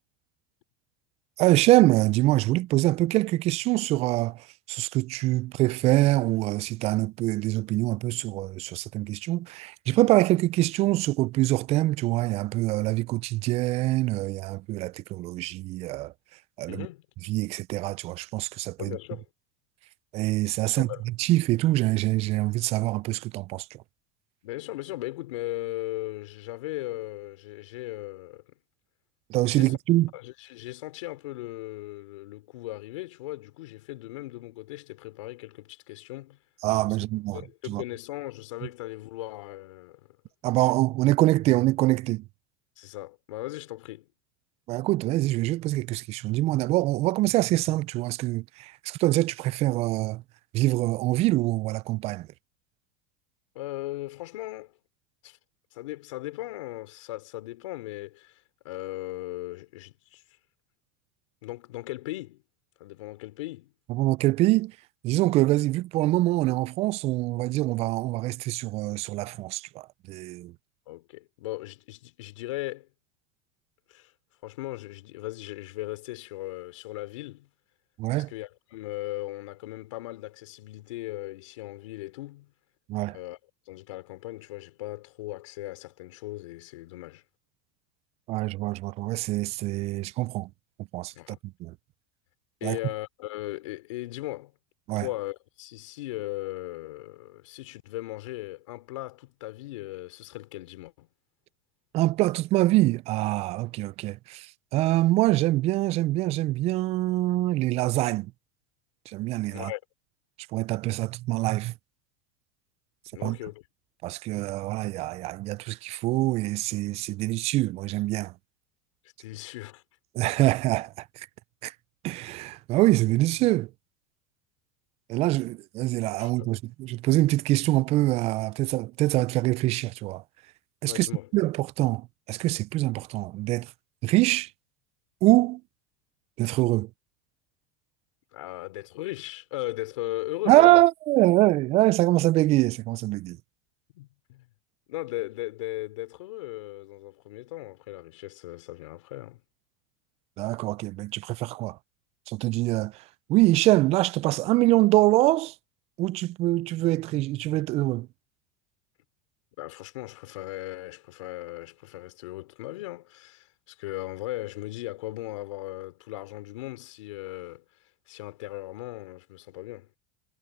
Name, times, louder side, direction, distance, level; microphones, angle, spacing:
voice 1, 1.4-16.1 16.6-16.9 17.2-19.0 20.1-23.8 29.3-30.1 36.6-37.4 37.7-37.8 40.4-42.2 44.7-50.2 50.5-52.3 63.9-64.7 65.0-70.5 78.0-78.3 82.9-83.2 88.3-90.5 90.9-91.7 92.6-92.8 94.9-95.1 101.9-108.3 109.1-109.7 110.5-111.7 113.2-113.4 114.0-118.3 120.1-121.3 121.6-121.7 122.0-123.7 125.1-130.2 130.8-131.1 131.3-133.7 134.0-134.5 135.2-135.6 136.4-136.9 140.5-143.4 150.4-151.8 152.3-153.0 153.3-155.5 156.0-158.1, right 18 dB, 40° right, 0.4 m, -24 dB
voice 2, 16.7-17.1 18.8-19.3 20.6-21.0 24.4-28.5 29.5-29.8 30.1-36.4 36.9-37.0 37.3-40.1 42.8-44.1 53.5-54.7 55.2-55.4 55.7-60.2 61.4-62.4 62.8-63.7 70.9-72.9 73.9-74.1 74.4-77.5 78.1-82.5 83.1-83.4 83.7-87.2 91.1-91.4 92.6-94.5 95.0-101.1 109.5-109.8 113.1-113.6 119.2-119.8 126.2-126.5 130.9-131.3 138.3-140.8 143.9-144.5 144.9-149.4 159.6-167.6 168.1-169.9, left 18 dB, 80° left, 4.2 m, -37 dB
supercardioid pair, 125°, 16 cm